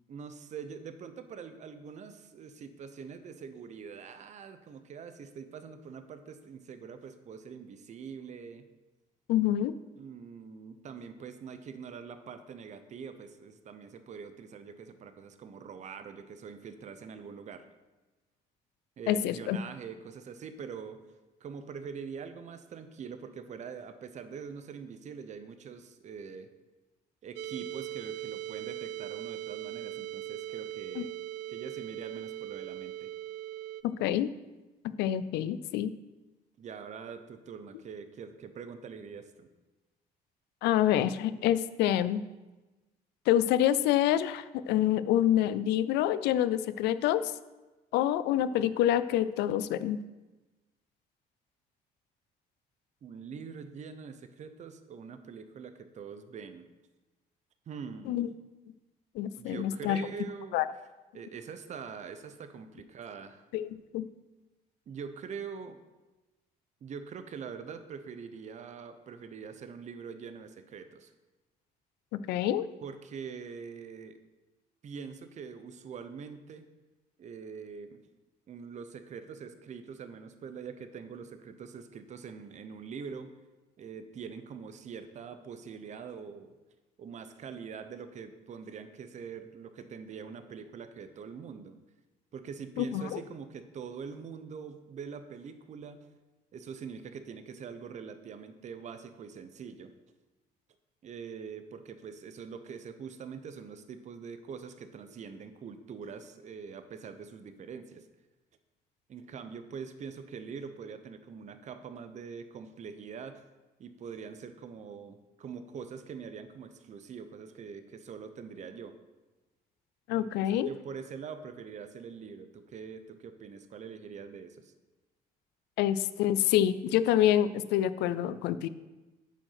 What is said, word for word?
No sé, yo- de pronto para al- algunas eh, situaciones de seguridad, como que ah, si estoy pasando por una parte insegura, pues puedo ser invisible. Ujú. Mm, también pues no hay que ignorar la parte negativa, pues es- también se podría utilizar yo que sé para cosas como robar o yo que sé, infiltrarse en algún lugar. Eh, Es cierto. Espionaje, cosas así, pero como preferiría algo más tranquilo porque fuera, a pesar de uno ser invisible, ya hay muchos eh, equipos que, lo- que lo pueden detectar a uno de todas maneras, entonces creo que, que yo sí me iría al menos por lo de la mente. Ok, ok, ok, sí. Y ahora tu turno, ¿qué, qué, qué pregunta le dirías tú? A ver, este, ¿te gustaría ser eh, un libro lleno de secretos o una película que todos ven? ¿Un libro lleno de secretos o una película que todos ven? Hmm, Mm, No sé, me yo está un poquito creo, raro. e- esa está, esa está complicada. Sí. Yo creo, yo creo que la verdad preferiría, preferiría hacer un libro lleno de secretos, Ok. porque pienso que usualmente eh, un- los secretos escritos, al menos pues la idea que tengo, los secretos escritos en, en un libro, eh, tienen como cierta posibilidad o, o más calidad de lo que pondrían que ser, lo que tendría una película que ve todo el mundo. Porque si pienso así Ujú. como que todo el mundo ve la película, eso significa que tiene que ser algo relativamente básico y sencillo, eh, porque pues eso es lo que es justamente son los tipos de cosas que trascienden culturas eh, a pesar de sus diferencias. En cambio, pues pienso que el libro podría tener como una capa más de complejidad y podrían ser como, como cosas que me harían como exclusivo, cosas que, que solo tendría yo. Ok. Entonces yo por ese lado preferiría hacer el libro. ¿Tú qué, tú qué opinas? ¿Cuál elegirías de esos? Este, sí, yo también estoy de acuerdo contigo.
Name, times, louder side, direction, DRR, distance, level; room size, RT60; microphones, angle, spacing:
voice 1, 0.1-8.6 10.0-17.6 19.0-21.0 21.4-26.5 27.2-31.1 31.5-33.1 36.6-39.5 53.0-56.6 57.7-58.3 59.4-60.6 61.1-63.4 64.9-65.8 66.8-71.1 72.8-74.2 74.8-76.7 77.2-78.0 78.5-83.3 83.8-86.5 87.0-91.8 92.3-96.1 96.5-99.9 101.0-108.1 109.1-113.4 113.8-118.9 120.2-124.7, right 6 dB, 45° right, 9 dB, 0.8 m, -44 dB
voice 2, 9.3-9.7 19.1-19.6 31.0-31.1 33.8-34.3 35.0-35.9 40.6-42.2 43.3-47.3 47.9-50.0 58.1-58.3 59.1-60.0 60.5-60.7 63.5-64.1 72.1-72.7 92.8-93.2 120.1-120.7 125.8-128.7, left 11 dB, 85° left, 14 dB, 0.5 m, -27 dB
sound 1, 27.4-33.8, right 13 dB, 75° right, 0.4 m, -40 dB
8.7 x 5.3 x 5.7 m, 1.1 s
cardioid pair, 110°, 17 cm